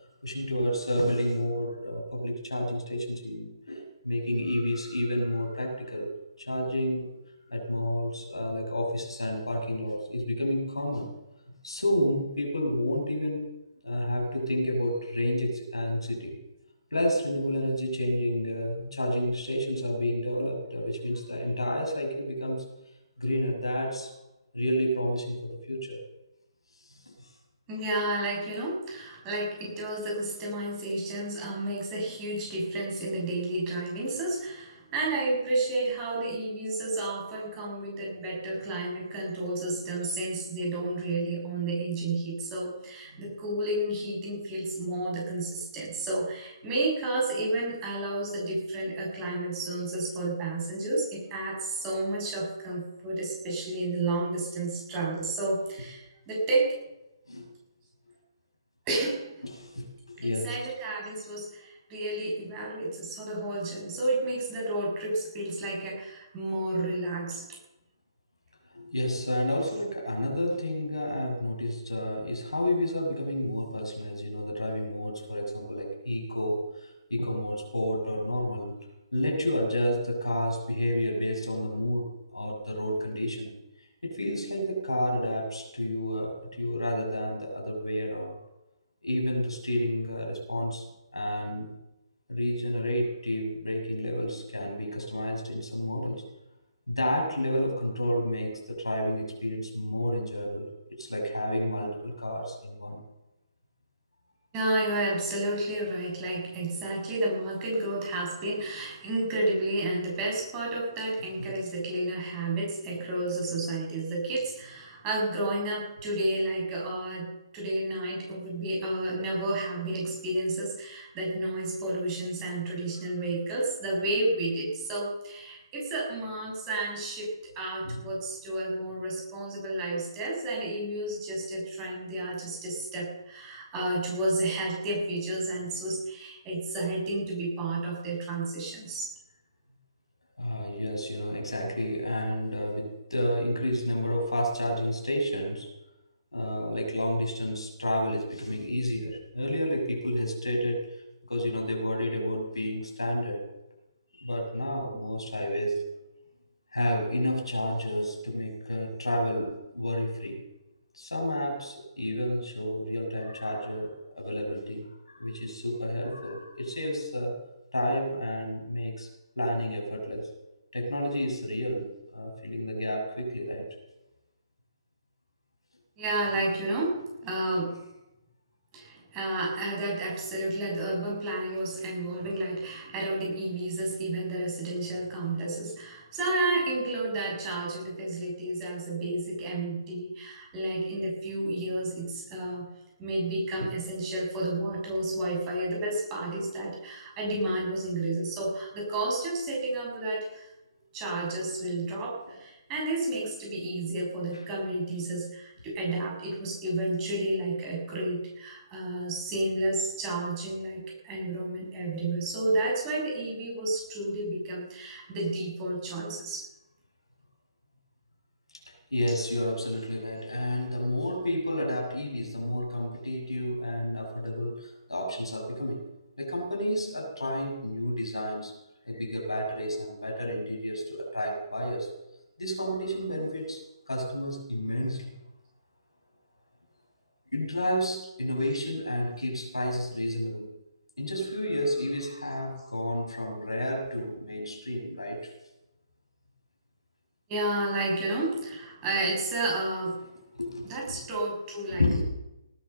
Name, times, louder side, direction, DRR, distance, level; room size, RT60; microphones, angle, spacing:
voice 1, 0.2-6.1 6.4-7.1 7.5-11.1 11.6-13.5 13.8-16.4 16.9-22.6 23.2-24.1 24.5-26.0 26.9-27.1 43.1-43.2 57.3-57.5 59.4-60.6 68.7-78.7 79.1-83.5 84.0-88.4 89.0-90.9 91.1-91.7 92.3-96.2 96.9-100.7 101.0-103.0 111.4-111.5 127.8-128.0 140.4-145.7 146.3-151.0 151.3-153.4 154.2-155.8 156.7-160.4 160.9-167.4 167.7-169.1 169.3-170.3 170.7-173.7 193.6-193.7 202.3-202.4 218.7-225.8 226.2-228.6 228.8-231.9 232.4-235.1 237.3-240.5 241.0-245.3 250.3-251.0 251.7-252.0, equal, 80° left, 1 dB, 6.7 m, -30 dB
voice 2, 27.7-56.8 58.9-59.4 60.2-67.6 104.5-139.1 176.0-177.8 178.7-192.7 193.0-200.5 200.9-216.4 247.3-250.0 250.6-252.0, right 2 dB, 20° right, -2 dB, 7.6 m, -31 dB
19.0 x 11.0 x 7.0 m, 0.94 s
figure-of-eight pair, 135°, 3 cm